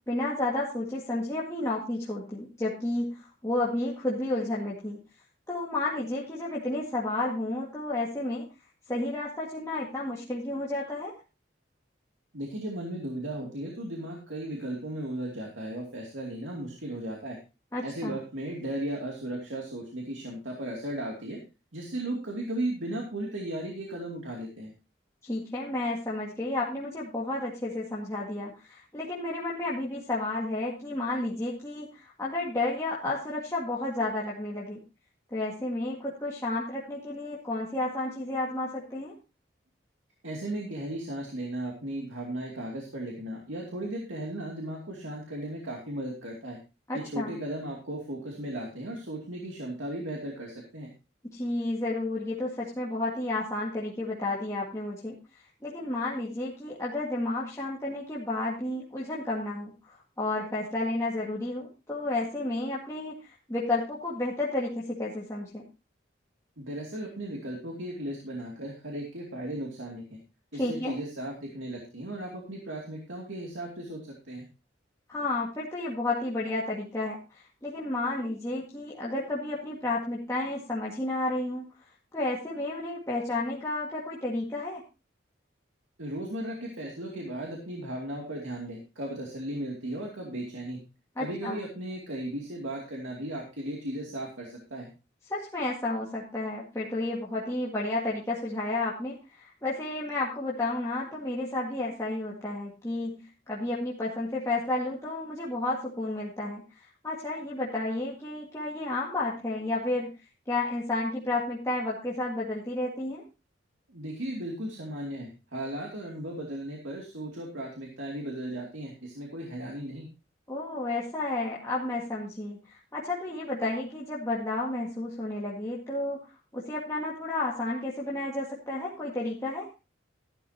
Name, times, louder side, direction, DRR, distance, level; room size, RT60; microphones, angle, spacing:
voice 1, 0.1-5.0 5.5-8.5 8.9-11.2 17.7-18.2 25.2-34.8 35.3-39.1 46.9-47.3 51.3-55.2 55.6-63.2 63.5-65.6 70.6-70.9 75.1-77.2 77.6-81.6 82.1-84.8 91.2-91.6 95.3-106.6 107.0-110.1 110.5-113.2 120.5-126.2 126.5-129.7, left 2 dB, 15° left, -6 dB, 1.9 m, -31 dB
voice 2, 12.3-17.4 17.8-21.4 21.7-24.7 40.2-46.6 46.9-50.9 66.6-70.2 70.5-74.4 86.0-90.8 91.2-94.9 113.9-120.1, right 1 dB, 85° right, -1 dB, 2.6 m, -36 dB
13.5 x 12.0 x 2.9 m, 0.28 s
head